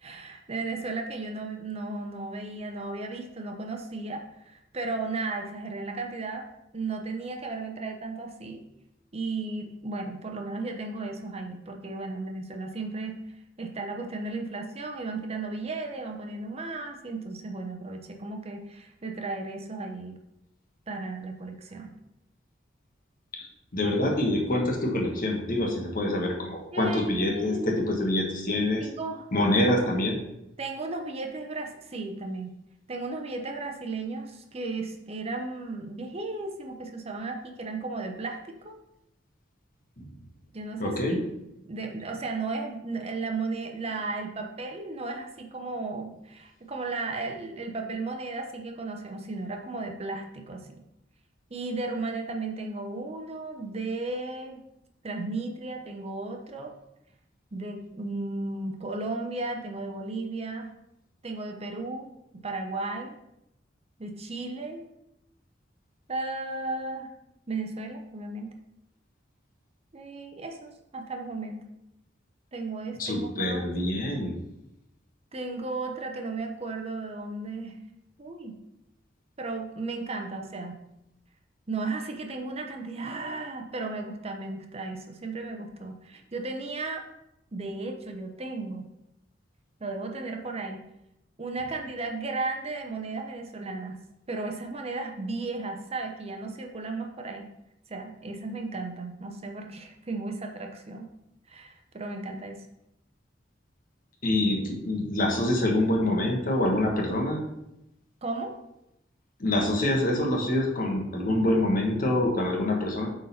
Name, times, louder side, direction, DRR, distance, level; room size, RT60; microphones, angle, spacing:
voice 1, 0.0-6.5 6.7-8.6 9.1-13.2 13.6-20.2 20.9-21.9 26.7-27.9 28.8-29.2 30.6-32.6 32.9-38.8 40.5-41.3 41.6-50.7 51.5-54.6 55.0-56.7 57.5-60.7 61.2-62.1 62.4-63.2 64.0-64.8 66.1-67.1 67.5-68.5 69.9-71.6 72.5-73.6 75.3-77.8 78.2-78.6 79.4-80.8 81.7-87.0 87.5-88.9 89.8-90.8 91.4-94.0 94.3-97.5 97.9-101.1 101.5-102.7 108.2-108.5, right 3 dB, 35° right, 3 dB, 0.7 m, -35 dB
voice 2, 23.7-28.9 29.3-30.2 40.0-40.1 40.8-41.2 73.0-74.3 104.2-107.4 109.4-113.1, left 1 dB, 50° left, 1 dB, 1.4 m, -26 dB
8.2 x 3.9 x 4.2 m, 0.85 s
head